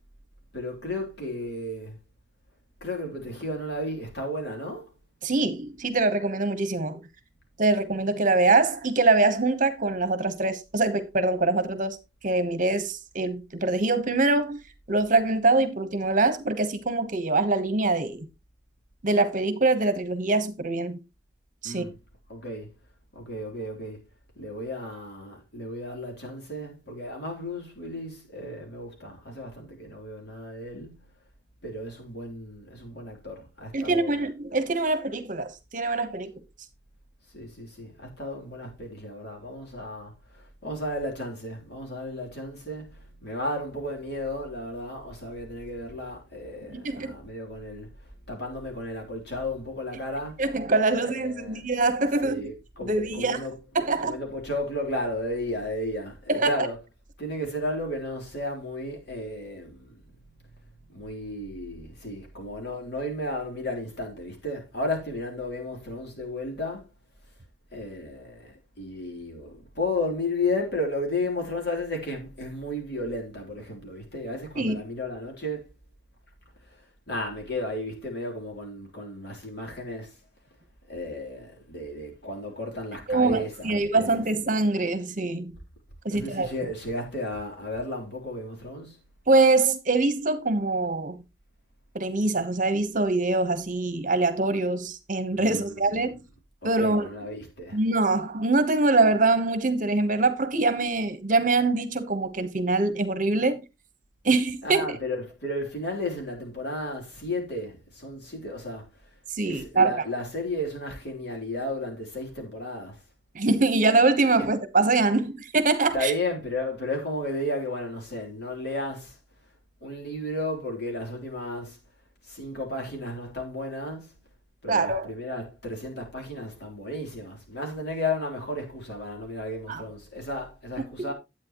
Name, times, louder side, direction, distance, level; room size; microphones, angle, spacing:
voice 1, 0.5-2.0 2.8-4.9 21.6-22.0 22.3-22.7 23.1-24.0 24.4-31.1 31.6-34.2 37.3-47.9 48.3-50.6 50.9-51.6 52.1-56.8 57.2-59.9 60.9-66.9 67.7-75.7 76.7-80.1 80.9-84.3 86.1-89.0 95.3-96.2 96.6-97.8 104.6-108.9 109.4-113.0 115.9-119.2 119.8-121.8 122.2-124.2 124.6-131.1, left 1 dB, 65° left, 3.4 m, -33 dB
voice 2, 5.2-7.1 7.6-12.0 12.2-14.6 14.9-18.2 19.0-21.0 21.6-21.8 33.7-36.3 46.7-47.1 50.4-52.4 52.8-53.4 53.7-54.1 56.3-56.5 74.6-74.8 83.1-85.6 86.0-86.5 89.3-91.2 91.9-96.2 96.6-97.1 97.7-103.6 104.2-104.9 109.3-109.9 113.3-116.1 124.7-125.1 129.7-129.8 131.0-131.1, right 3 dB, 45° right, 1.1 m, -24 dB
10.5 x 8.6 x 3.0 m
head